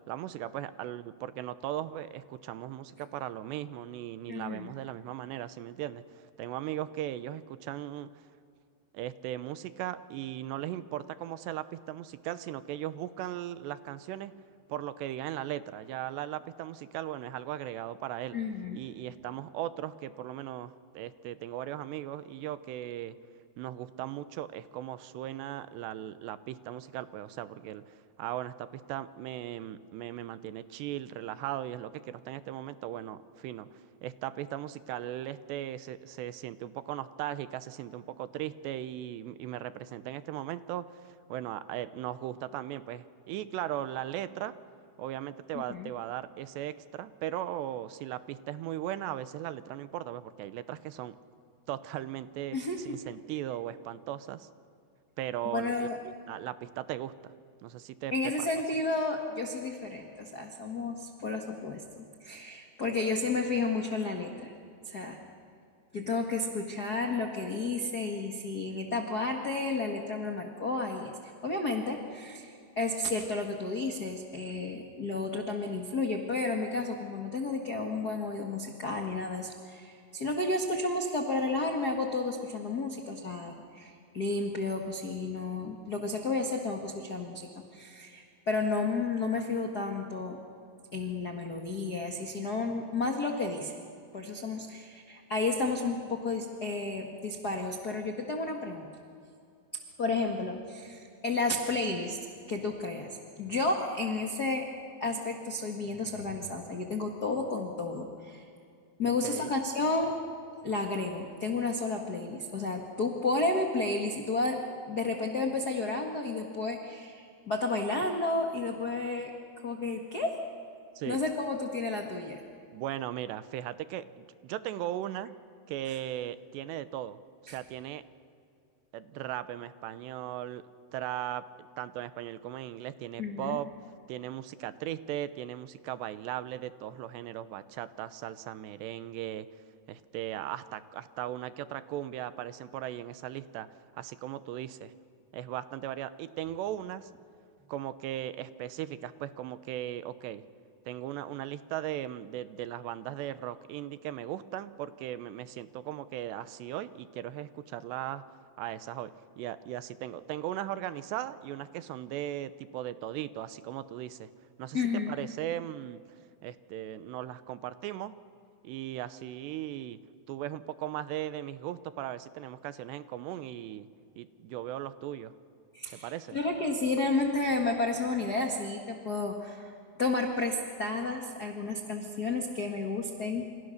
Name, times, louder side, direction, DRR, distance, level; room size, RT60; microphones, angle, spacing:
voice 1, 0.0-8.1 8.9-14.3 14.7-18.4 18.7-23.2 23.6-44.6 45.0-51.2 51.7-54.5 55.2-57.3 57.6-58.5 109.2-109.5 121.0-121.2 122.7-125.3 125.7-128.0 128.9-130.6 130.9-131.4 131.8-133.7 134.1-139.5 139.9-143.7 143.9-144.9 145.3-147.1 147.7-150.4 150.9-158.2 158.6-164.3 164.6-166.0 166.4-168.1 168.6-170.0 170.3-173.9 174.2-175.3 175.9-176.4, right 13 dB, 85° right, 14 dB, 3.0 m, -38 dB
voice 2, 4.3-4.7 18.3-18.8 45.5-45.9 52.5-52.9 55.5-56.0 58.1-64.5 64.9-65.2 65.9-71.1 71.4-90.4 90.9-93.8 94.1-98.8 100.0-102.2 102.5-103.1 103.4-104.6 105.0-108.4 109.0-110.1 110.6-114.6 114.9-119.3 119.6-120.4 121.0-122.4 127.5-127.6 133.2-133.6 164.7-165.1 175.7-179.7 180.0-183.5, left 3 dB, 85° left, 2 dB, 0.8 m, -32 dB
28.5 x 28.0 x 6.6 m, 2.4 s
omnidirectional pair, 4.9 m